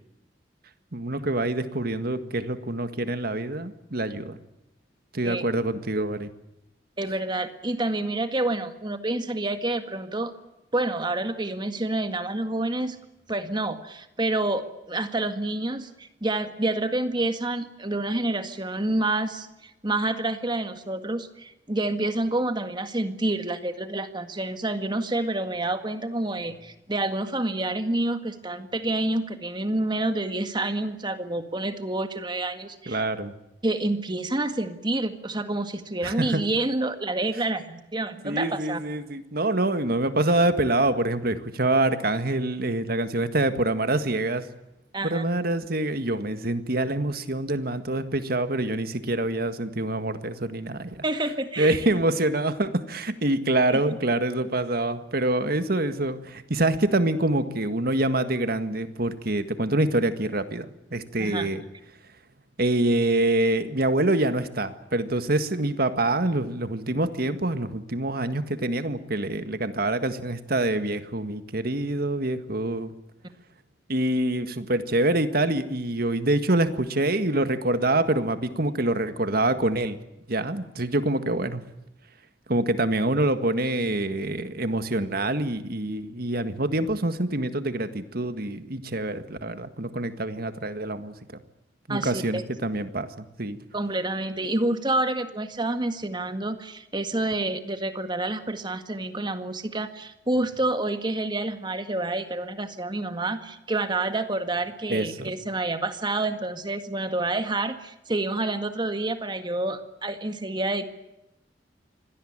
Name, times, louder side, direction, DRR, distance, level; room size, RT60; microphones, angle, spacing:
voice 1, 0.9-4.4 5.1-6.3 32.9-33.3 36.0-36.4 38.2-44.5 45.0-51.0 51.6-60.6 60.9-61.6 62.6-72.9 73.9-80.0 80.3-81.6 82.5-91.1 91.9-93.6 104.9-105.3, right 2 dB, 55° right, 10 dB, 1.8 m, -26 dB
voice 2, 7.0-10.3 10.7-13.0 13.3-33.0 33.6-38.8 44.9-45.3 51.0-51.8 53.7-54.0 61.2-61.5 91.9-92.4 93.7-110.9, right 2 dB, 25° right, 8 dB, 1.9 m, -28 dB
25.5 x 17.5 x 8.8 m, 0.92 s
head